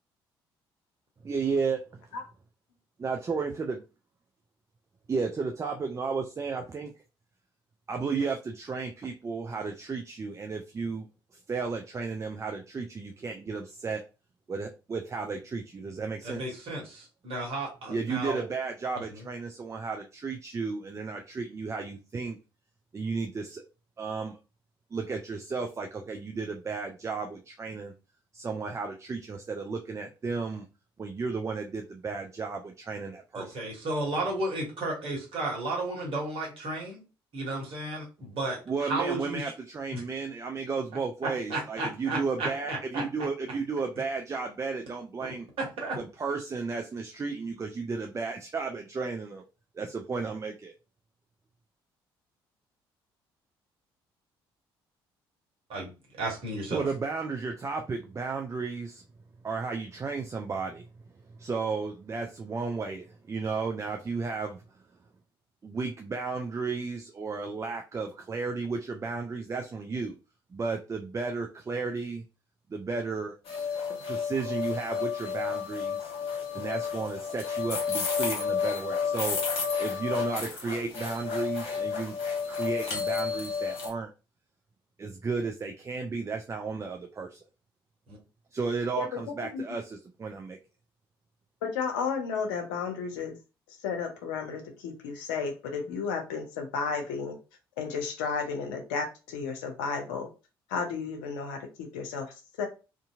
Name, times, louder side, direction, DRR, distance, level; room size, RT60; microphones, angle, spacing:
voice 1, 1.2-1.8 3.0-3.8 5.1-6.9 7.9-14.0 14.5-16.6 17.9-22.4 22.9-23.6 24.0-24.4 24.9-27.9 28.3-30.6 31.0-33.6 38.7-45.5 46.0-49.4 49.7-50.7 56.7-59.0 59.4-60.9 61.4-64.6 65.6-70.2 70.5-72.2 72.7-73.4 74.0-76.1 76.5-79.4 79.8-82.2 82.5-84.1 85.0-87.4 88.5-90.6, right 4 dB, 25° right, 3 dB, 0.4 m, -33 dB
voice 2, 16.2-18.4 18.9-19.2 33.3-37.0 37.3-39.5 39.9-40.0 41.5-43.0 45.6-46.0 55.7-55.9 56.2-56.8 88.1-88.2, right 2 dB, 50° right, -2 dB, 1.4 m, -33 dB
sound 1, 73.5-83.9, left 6 dB, 55° left, 1.1 m, -31 dB
voice 3, 91.6-93.4 93.7-97.4 97.8-100.3 100.7-102.3 102.6-102.7, left 5 dB, 70° left, 4 dB, 0.6 m, -33 dB
2.7 x 2.5 x 2.4 m, 0.30 s
figure-of-eight pair, 50°, 12 cm